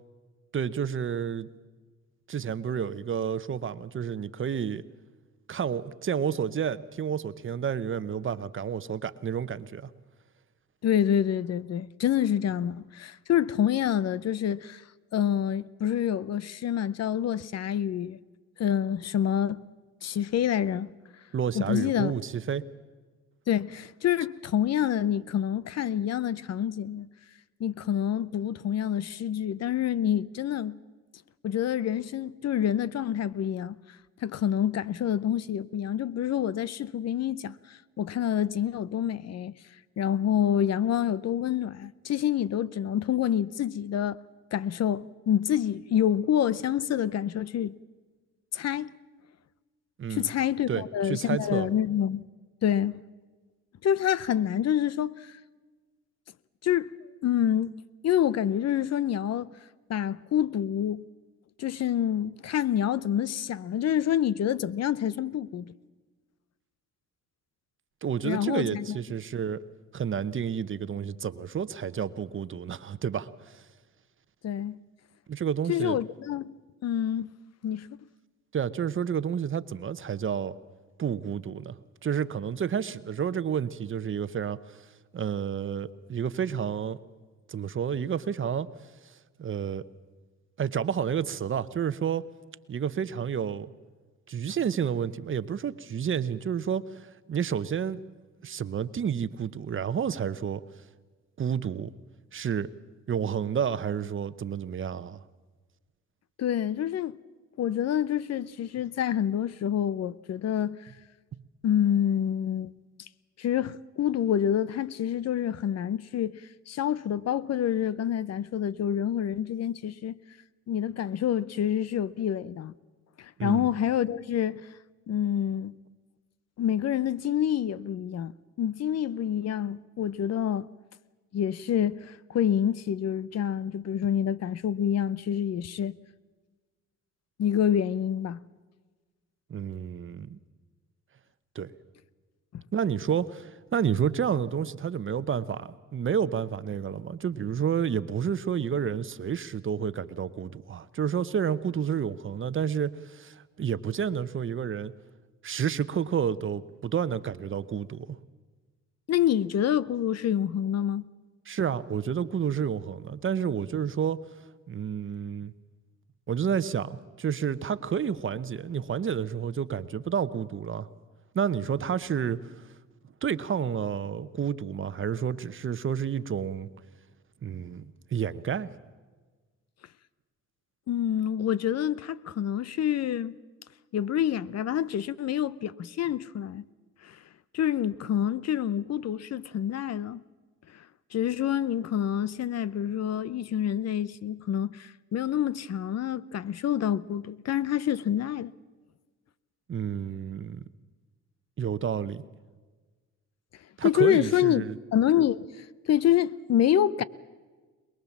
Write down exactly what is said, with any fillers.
对，就是之前不是有一个说法嘛，就是你可以看我见我所见，听我所听，但是永远没有办法感我所感那种感觉啊。对对对对对，真的是这样的，就是同样的，就是，嗯、不是有个诗嘛，叫《落霞与嗯、什么齐飞》来着，落我不记得了。霞与孤鹜齐飞。对，就是同样的，你可能看一样的场景，你可能读同样的诗句，但是你真的，我觉得人生就是人的状态不一样，他可能感受的东西也不一样。就比如说我在试图给你讲我看到的景有多美，然后阳光有多温暖，这些你都只能通过你自己的感受，你自己有过相似的感受去猜，去嗯，猜对方对，去的现在的猜测。那种，对。就是他很难，就是说，就是嗯，因为我感觉就是说，你要把孤独，就是看你要怎么想的，就是说你觉得怎么样才算不孤独，我觉得这个然后才能也其实是很难定义的一个东西，怎么说才叫不孤独呢？对吧？对，这个东西，就是我觉得，嗯，你说，对啊，就是说这个东西它怎么才叫不孤独呢？就是可能最开始的时候，这个问题就是一个非常，呃，一个非常怎么说，一个非常，呃，哎，找不好那个词了，就是说一个非常有局限性的问题吧，也不是说局限性，就是说你首先什么定义孤独，然后才说孤独是永恒的，还是说怎么怎么样啊？对，就是我觉得就是其实，在很多时候，我觉得，嗯，其实孤独，我觉得它其实就是很难去消除的，包括就是刚才咱说的，就人和人之间，其实你的感受其实是有壁垒的，然后还嗯有就是，嗯，每个人的经历也不一样，你经历不一样，我觉得也是会引起就是这样，就比如说你的感受不一样，其实也是一个原因吧。嗯，对。那你说，那你说这样的东西，他就没有办法，没有办法那个了吗？就比如说，也不是说一个人随时都会感觉到孤独啊，就是说，虽然孤独是永恒的，但是也不见得说一个人时时刻刻都不断的感觉到孤独。那你觉得孤独是永恒的吗？是啊，我觉得孤独是永恒的，但是我就是说，嗯，我就在想，就是它可以缓解，你缓解的时候就感觉不到孤独了。那你说它是对抗了孤独吗？还是说只是说是一种嗯掩盖？嗯，我觉得他可能是，也不是掩盖吧，他只是没有表现出来。就是你可能这种孤独是存在的，只是说你可能现在，比如说一群人在一起，你可能没有那么强的感受到孤独，但是它是存在的。嗯，有道理，它对，就可以是说你是可能你对，就是没有感。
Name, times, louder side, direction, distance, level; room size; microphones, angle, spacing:
voice 1, 0.5-1.5 2.3-4.8 5.5-9.9 21.3-22.6 50.0-50.3 50.7-51.7 68.0-69.6 69.9-73.6 75.3-76.0 78.5-80.5 81.0-84.8 85.1-87.0 87.5-88.7 89.4-89.8 90.6-92.2 92.7-93.7 94.3-98.0 98.4-100.6 101.4-101.9 102.3-102.7 103.1-105.2 123.4-123.7 139.5-140.4 141.5-141.7 142.7-154.9 155.4-158.2 161.5-164.2 164.7-165.5 166.3-170.9 171.3-172.5 173.2-176.7 177.4-178.8 199.7-200.7 201.6-202.2 203.8-204.8, right 8 dB, 40° right, 1.0 m, -30 dB
voice 2, 10.8-14.8 15.1-18.2 18.6-19.6 20.0-20.9 21.5-22.1 23.5-27.1 27.6-30.8 31.4-33.8 34.2-39.5 40.0-44.2 44.5-47.7 48.5-48.9 50.1-52.3 52.6-53.0 53.8-55.3 56.6-56.9 57.2-57.7 58.0-59.5 59.9-61.1 61.6-65.7 68.2-69.0 74.4-74.8 75.7-76.6 76.8-77.3 77.6-77.9 106.4-107.2 107.6-110.8 111.6-112.7 113.4-116.4 116.7-120.2 120.7-122.7 123.2-124.6 125.1-125.7 126.6-128.3 128.6-130.7 131.3-135.9 137.4-138.4 142.5-142.6 159.1-161.0 180.9-183.3 183.9-186.6 187.0-187.2 187.5-190.2 190.7-190.8 191.1-198.5 203.8-204.6 204.9-207.0, left 10 dB, 55° left, 0.8 m, -27 dB
22.5 x 21.0 x 7.3 m
cardioid pair, 90°, 30 cm